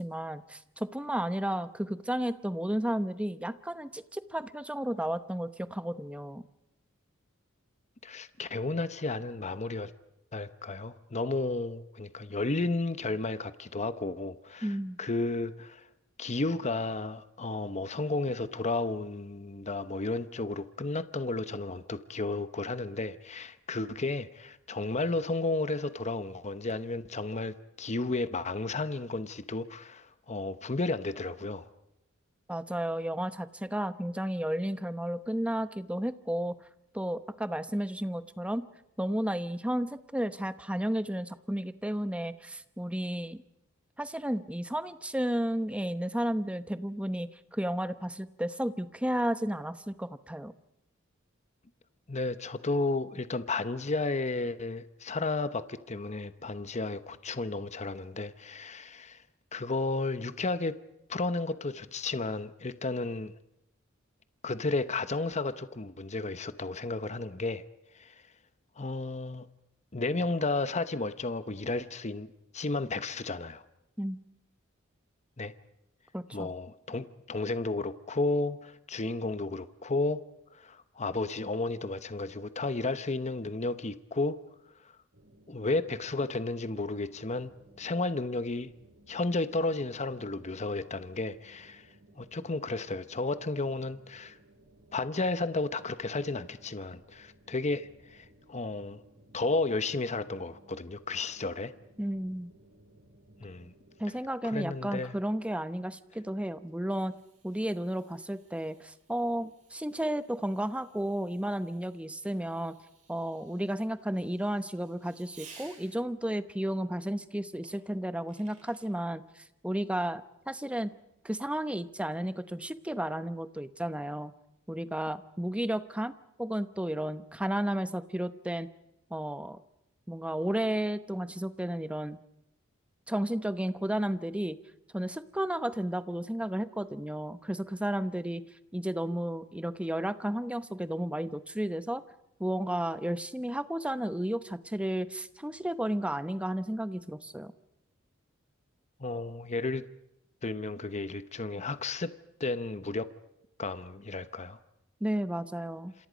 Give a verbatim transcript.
지만 저뿐만 아니라 그 극장에 있던 모든 사람들이 약간은 찝찝한 표정으로 나왔던 걸 기억하거든요. 개운하지 않은 마무리였달까요? 너무, 그러니까 열린 결말 같기도 하고, 음. 그 기우가, 어, 뭐 성공해서 돌아온다, 뭐 이런 쪽으로 끝났던 걸로 저는 언뜻 기억을 하는데, 그게 정말로 성공을 해서 돌아온 건지 아니면 정말 기우의 망상인 건지도, 어, 분별이 안 되더라고요. 맞아요. 영화 자체가 굉장히 열린 결말로 끝나기도 했고, 또 아까 말씀해주신 것처럼 너무나 이 현 세태를 잘 반영해주는 작품이기 때문에 우리 사실은 이 서민층에 있는 사람들 대부분이 그 영화를 봤을 때 썩 유쾌하지는 않았을 것 같아요. 네, 저도 일단 반지하에 살아봤기 때문에 반지하의 고충을 너무 잘 아는데, 그걸 유쾌하게 풀어낸 것도 좋지만, 일단은 그들의 가정사가 조금 문제가 있었다고 생각을 하는 게, 어, 네 명 다 사지 멀쩡하고 일할 수 있지만 백수잖아요. 음, 네. 그렇죠. 뭐, 동, 동생도 그렇고, 주인공도 그렇고, 아버지, 어머니도 마찬가지고, 다 일할 수 있는 능력이 있고, 왜 백수가 됐는지 모르겠지만, 생활 능력이 현저히 떨어지는 사람들로 묘사가 됐다는 게, 어, 조금 그랬어요. 저 같은 경우는 반지하에 산다고 다 그렇게 살진 않겠지만, 되게, 어, 더 열심히 살았던 것 같거든요. 그 시절에. 음. 음, 제 생각에는 약간 그랬는데, 그런 게 아닌가 싶기도 해요. 물론 우리의 눈으로 봤을 때, 어, 신체도 건강하고 이만한 능력이 있으면, 어, 우리가 생각하는 이러한 직업을 가질 수 있고, 이 정도의 비용은 발생시킬 수 있을 텐데라고 생각하지만, 우리가 사실은 그 상황에 있지 않으니까 좀 쉽게 말하는 것도 있잖아요. 우리가 무기력함 혹은 또 이런 가난함에서 비롯된, 어, 뭔가 오랫동안 지속되는 이런 정신적인 고단함들이 저는 습관화가 된다고도 생각을 했거든요. 그래서 그 사람들이 이제 너무 이렇게 열악한 환경 속에 너무 많이 노출이 돼서 무언가 열심히 하고자 하는 의욕 자체를 상실해버린 거 아닌가 하는 생각이 들었어요. 어, 예를 들면 그게 일종의 학습된 무력감이랄까요? 네, 맞아요.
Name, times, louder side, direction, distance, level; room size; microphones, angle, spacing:
voice 1, 0.0-6.4 14.6-15.0 32.5-36.6 36.9-38.7 39.0-43.4 44.0-50.5 74.0-74.2 76.1-76.5 102.0-102.5 104.0-107.1 107.4-112.7 113.1-120.9 121.2-124.3 124.7-126.1 126.4-128.7 129.1-129.6 130.1-132.2 133.1-134.6 134.9-138.4 138.7-142.0 142.4-147.5 155.0-155.9, right 1 dB, 5° right, 0.9 m, -33 dB
voice 2, 8.0-9.9 10.3-15.9 16.2-31.7 52.1-59.2 59.5-60.8 61.1-63.3 64.4-67.6 67.9-68.2 68.8-69.5 69.9-72.3 72.5-73.6 75.4-75.5 76.3-80.2 80.5-84.4 84.8-84.9 85.5-87.5 87.8-88.7 89.1-91.9 92.2-94.4 94.9-99.0 99.3-101.7 103.4-103.7 104.4-105.2 149.0-149.8 150.4-153.1 153.6-154.6, left 3 dB, 35° left, 0.9 m, -33 dB
ambience with modulation, 85.1-104.3, right 1 dB, 90° right, 6.2 m, -60 dB
Fireworks, 106.5-116.2 117.6-118.9, right 5 dB, 40° right, 7.7 m, -58 dB
28.0 x 27.0 x 5.2 m
head